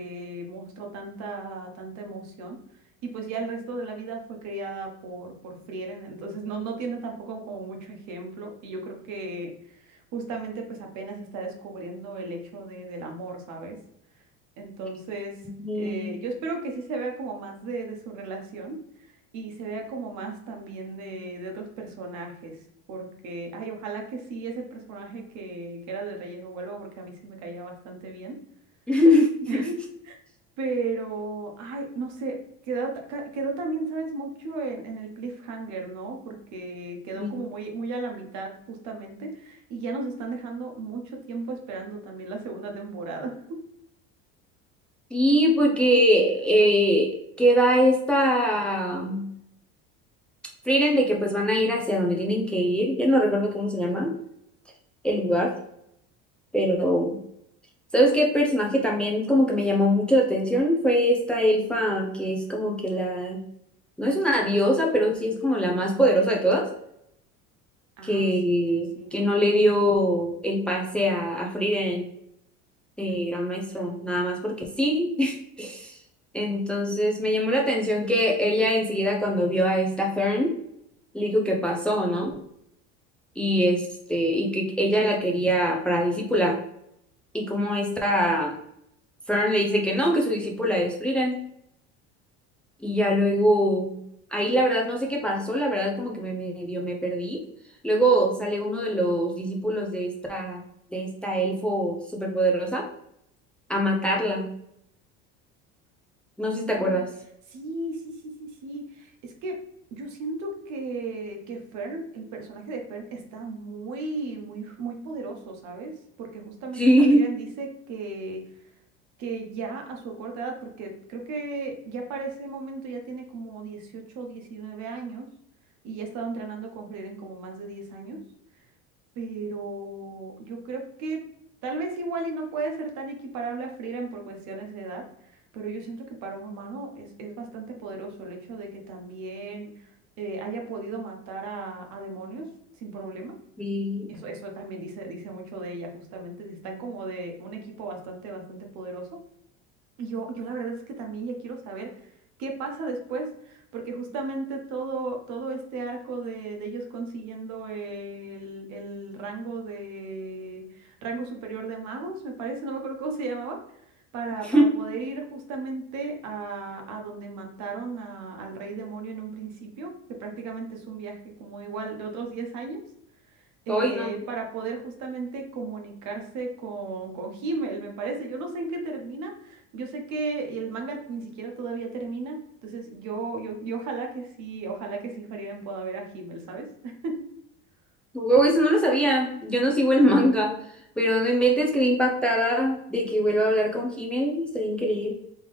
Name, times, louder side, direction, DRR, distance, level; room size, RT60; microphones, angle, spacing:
voice 1, 0.0-2.6 3.0-13.8 14.6-15.4 15.7-22.6 22.9-28.4 29.5-30.2 30.6-32.4 32.7-43.6 68.0-68.3 68.9-69.1 106.5-107.1 107.5-109.6 109.9-115.9 116.2-116.8 117.1-118.4 119.2-125.3 125.8-128.2 129.1-131.2 131.6-139.9 140.2-142.5 142.8-143.3 144.1-149.1 150.0-152.0 152.4-163.6 164.1-172.8 173.3-187.2, right 3 dB, 60° right, 2 dB, 1.1 m, -35 dB
voice 2, 15.6-16.2 28.9-29.6 37.1-37.3 45.1-49.2 50.7-54.1 55.0-55.6 56.5-57.2 57.9-63.4 64.0-66.7 68.0-72.1 73.0-76.0 76.3-80.5 81.1-82.3 83.4-86.6 87.3-88.6 89.3-91.4 92.8-94.0 94.3-97.4 97.8-100.6 100.9-102.9 103.7-104.5 106.4-107.1 116.8-117.2 143.6-144.1 164.5-164.6 173.7-174.1 188.1-190.5 191.0-195.1, equal, 5° left, 0 dB, 0.6 m, -23 dB
3.7 x 3.3 x 3.3 m, 0.74 s
supercardioid pair, 125°, 32 cm